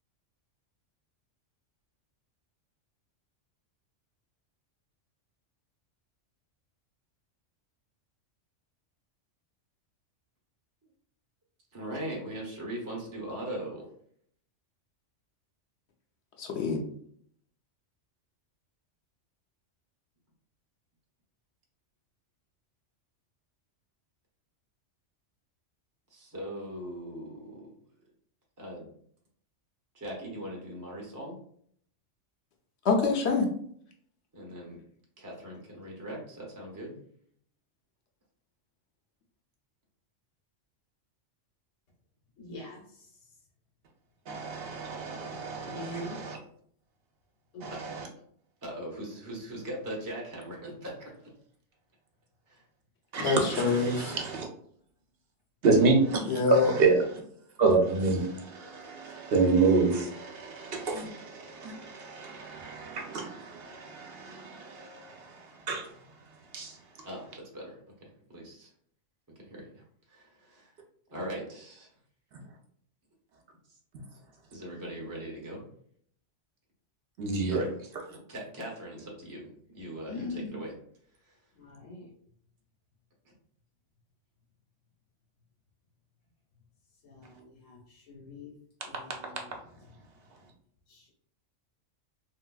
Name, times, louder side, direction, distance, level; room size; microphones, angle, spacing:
voice 1, 11.7-13.9 26.1-27.7 28.6-28.9 29.9-31.4 34.3-34.8 35.2-36.9 47.7-47.8 48.6-51.1 52.5-52.6 55.8-56.1 67.0-67.3 67.5-68.7 69.4-69.8 70.1-70.7 71.1-71.9 74.5-75.6 77.5-77.7 78.1-80.7 81.3-81.4, right 1 dB, 20° right, 0.6 m, -40 dB
voice 2, 16.4-16.8 32.8-33.5 53.2-54.1 56.3-56.7, left 4 dB, 65° left, 0.9 m, -25 dB
voice 3, 42.4-43.1 45.7-46.2 47.5-47.7 80.1-80.6 81.5-82.1 87.0-88.5 88.8-89.6 90.9-91.1, left 2 dB, 85° left, 1.4 m, -42 dB
voice 4, 44.3-46.4 47.6-48.1 53.1-54.5 55.6-57.0 57.6-65.9 66.5-66.7 77.2-77.6, right 4 dB, 60° right, 0.7 m, -28 dB
3.3 x 2.7 x 2.3 m
omnidirectional pair, 1.3 m